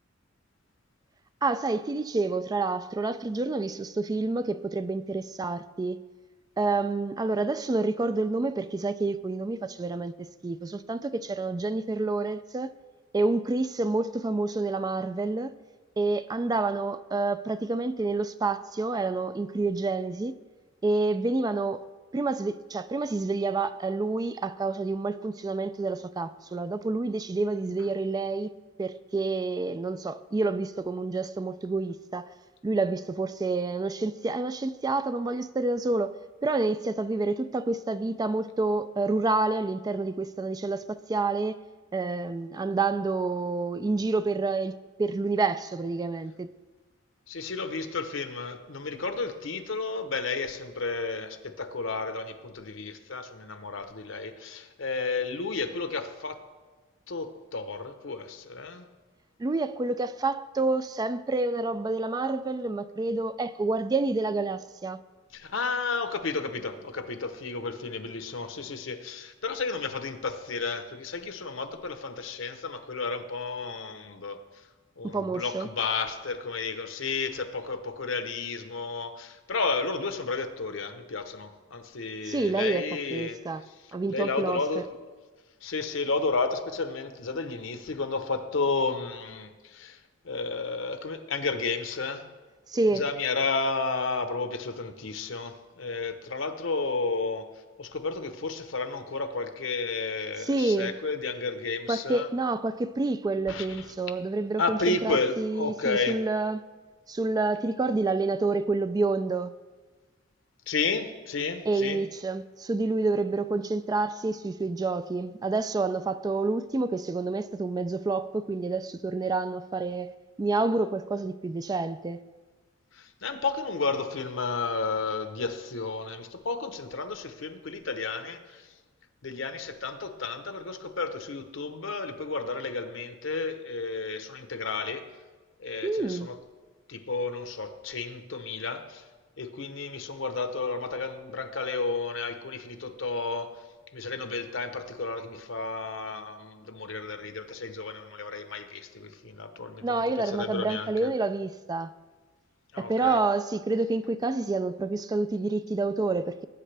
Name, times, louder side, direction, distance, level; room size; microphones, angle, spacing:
voice 1, 1.4-6.0 6.6-12.7 13.1-15.5 16.0-20.3 20.8-21.8 22.1-28.5 28.8-32.3 32.6-41.6 41.9-46.5 59.4-65.0 75.0-75.7 82.3-83.6 83.9-84.6 92.7-93.0 100.4-101.0 101.9-106.6 107.1-109.5 111.7-122.2 135.8-136.3 149.8-151.9 152.8-156.5, right 3 dB, 20° right, 0.3 m, -28 dB
voice 2, 47.3-56.5 57.1-58.9 65.3-74.7 75.0-85.0 85.6-92.3 92.9-102.3 103.5-103.9 104.6-106.2 110.7-112.0 122.9-128.8 129.2-135.1 135.6-136.4 136.9-139.1 139.4-143.7 143.9-151.1 152.7-153.2, left 4 dB, 75° left, 0.9 m, -32 dB
19.5 x 8.6 x 3.4 m
head